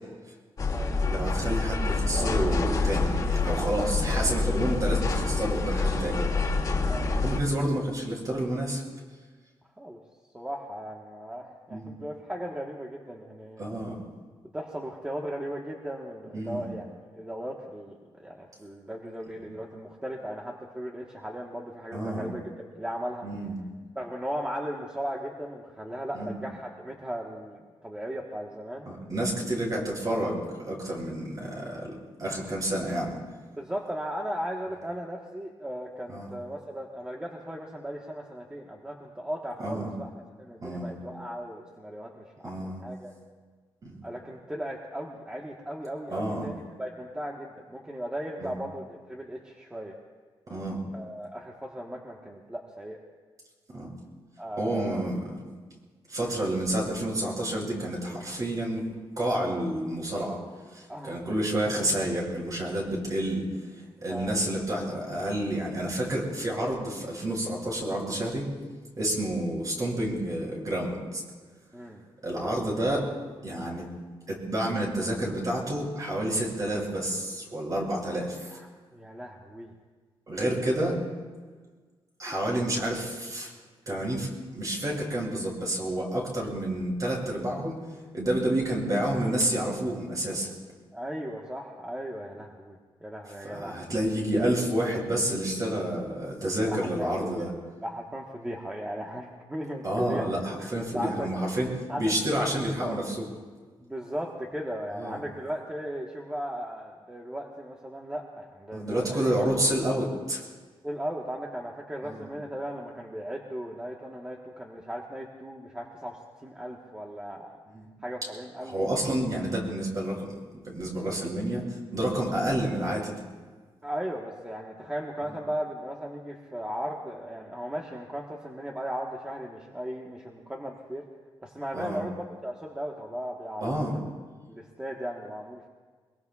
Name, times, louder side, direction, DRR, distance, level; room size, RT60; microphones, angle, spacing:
sound 1, 0.6-7.4, left 3 dB, 40° left, 2.2 m, -27 dB
voice 1, 1.1-6.2 7.2-8.8 11.7-11.9 13.6-14.0 16.3-16.7 21.9-22.3 23.2-23.6 26.1-26.3 28.9-33.2 36.1-36.3 39.6-39.9 40.6-41.0 42.4-42.8 43.8-43.9 46.1-46.5 48.4-48.6 50.5-50.8 53.7-53.9 54.6-55.4 56.1-58.9 59.2-60.4 60.7-63.4 64.0-68.5 69.0-71.2 72.2-73.1 73.4-73.9 74.3-78.5 80.3-81.0 82.2-83.5 83.9-87.8 88.1-90.5 93.4-97.5 99.8-101.7 102.0-103.3 104.9-105.2 108.7-110.4 112.0-112.3 117.7-117.9 118.6-120.3 120.6-123.1 131.7-132.0 133.6-134.0, right 1 dB, 40° right, -3 dB, 6.2 m, -29 dB
voice 2, 10.3-13.6 14.5-22.4 22.8-23.3 23.9-28.9 33.6-40.1 40.4-43.1 44.0-49.9 50.9-53.0 54.4-55.1 56.2-56.4 60.9-61.3 64.1-64.4 71.7-72.0 78.5-78.7 78.9-79.7 90.9-93.8 96.6-97.5 97.8-100.3 100.6-101.3 101.9-102.1 103.8-109.3 110.8-117.6 118.0-118.8 123.8-131.0 131.4-134.1 134.5-135.7, equal, 10° right, -1 dB, 1.2 m, -37 dB
24.5 x 22.0 x 2.4 m, 1.4 s
wide cardioid pair, 145°, 9 cm